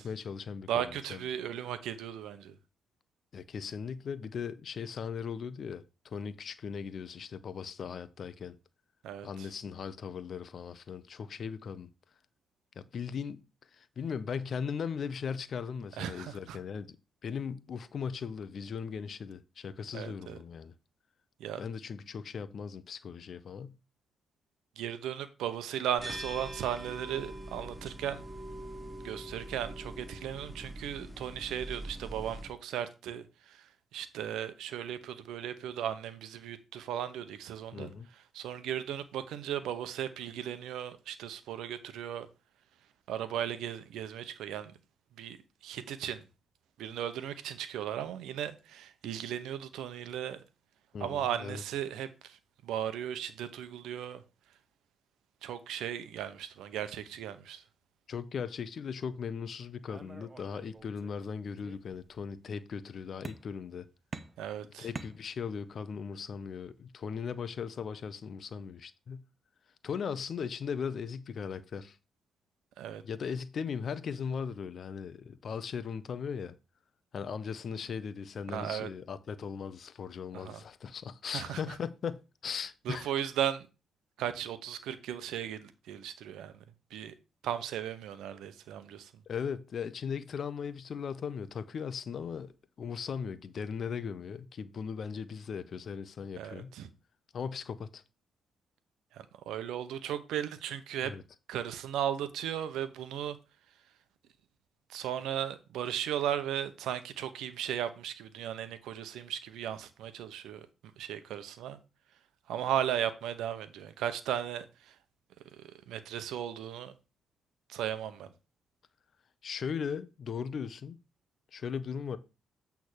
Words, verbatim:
tutmaya çalışan bir Daha kötü karakter. bir ölüm hak ediyordu bence. Ya kesinlikle bir de şey sahneleri oluyordu ya. Tony küçüklüğüne gidiyoruz işte babası da hayattayken. Evet. Annesinin hal tavırları falan filan. Çok şey bir kadın. Ya bildiğin bilmiyorum ben kendimden bile bir şeyler çıkardım mesela izlerken. Yani benim ufkum açıldı, vizyonum genişledi. Şakasız Evet, diyorum evet. bunu yani. Ya Ben de çünkü çok şey yapmazdım psikolojiye falan. geri dönüp babasıyla annesi olan sahneleri anlatırken, gösterirken çok etkileniyordum. Çünkü Tony şey diyordu, işte babam çok sertti. İşte şöyle yapıyordu, böyle yapıyordu. Annem bizi büyüttü falan diyordu ilk Hı sezonda. hı. Sonra geri dönüp bakınca babası hep ilgileniyor. İşte spora götürüyor. Arabayla gez- gezmeye çıkıyor. Yani bir hit için, birini öldürmek için çıkıyorlar ama yine ilgileniyordu Tony ile. Hı Ama hı. Evet. annesi hep bağırıyor, şiddet uyguluyor. Çok şey gelmişti bana, gerçekçi gelmişti. Çok gerçekçi ve çok memnunsuz bir kadındı. Daha ilk bölümlerden görüyorduk hani Tony tape götürüyor daha ilk bölümde. Evet. Tape gibi bir şey alıyor kadın umursamıyor. Tony ne başarırsa başarsın umursamıyor işte. Tony aslında içinde biraz ezik bir karakter. Evet. Ya da ezik demeyeyim herkesin vardır öyle hani bazı şeyleri unutamıyor ya. Hani amcasının şey dediği senden Ha, hiç evet. e, atlet olmazdı sporcu olmazdı Aha. zaten falan. Sırf o yüzden kaç otuz kırk yıl şeye gel- geliştiriyor yani. Bir tam sevemiyor neredeyse amcasını. Evet ya içindeki travmayı bir türlü atamıyor. Takıyor aslında ama umursamıyor ki derinlere gömüyor ki bunu bence biz de yapıyoruz her insan yapıyor. Evet. Ama psikopat. Yani öyle olduğu çok belli çünkü hep Evet. karısını aldatıyor ve bunu sonra barışıyorlar ve sanki çok iyi bir şey yapmış gibi, dünyanın en iyi kocasıymış gibi yansıtmaya çalışıyor şey karısına. Ama hala yapmaya devam ediyor. Yani kaç tane e, metresi olduğunu sayamam ben. Şöyle doğru diyorsun. Şöyle bir durum var.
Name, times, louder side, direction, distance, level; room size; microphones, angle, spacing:
voice 1, 0.0-0.8 1.1-1.2 3.3-8.5 9.2-11.9 12.8-13.5 13.7-17.0 17.2-20.7 21.6-23.8 37.7-38.1 50.9-51.6 58.1-63.9 64.8-69.3 69.8-72.0 73.0-76.6 77.1-83.1 89.3-96.7 97.3-98.0 101.0-101.2 119.4-121.0 121.5-122.2, left 6 dB, 60° left, 0.7 m, -38 dB
voice 2, 0.7-2.5 9.0-9.5 16.0-16.6 19.9-20.4 21.4-21.6 24.8-28.2 29.0-37.9 38.3-42.3 43.1-44.7 45.2-45.4 45.6-46.3 46.8-50.4 51.0-54.2 55.4-57.6 64.4-64.9 72.8-73.0 78.5-78.9 80.3-80.6 81.3-81.7 82.8-83.7 84.2-86.6 86.9-87.1 87.4-89.1 96.4-96.9 99.1-101.1 101.5-103.4 104.9-110.7 111.0-111.8 112.5-115.0 115.6-116.9 117.7-118.3, right 10 dB, 85° right, 0.8 m, -36 dB
sound 1, 26.0-32.5, right 1 dB, 15° right, 5.0 m, -43 dB
sound 2, 59.9-61.2 61.6-62.3 63.2-63.8 64.1-65.7, right 3 dB, 35° right, 0.9 m, -47 dB
8.4 x 3.5 x 6.3 m
supercardioid pair, 60°, 0 cm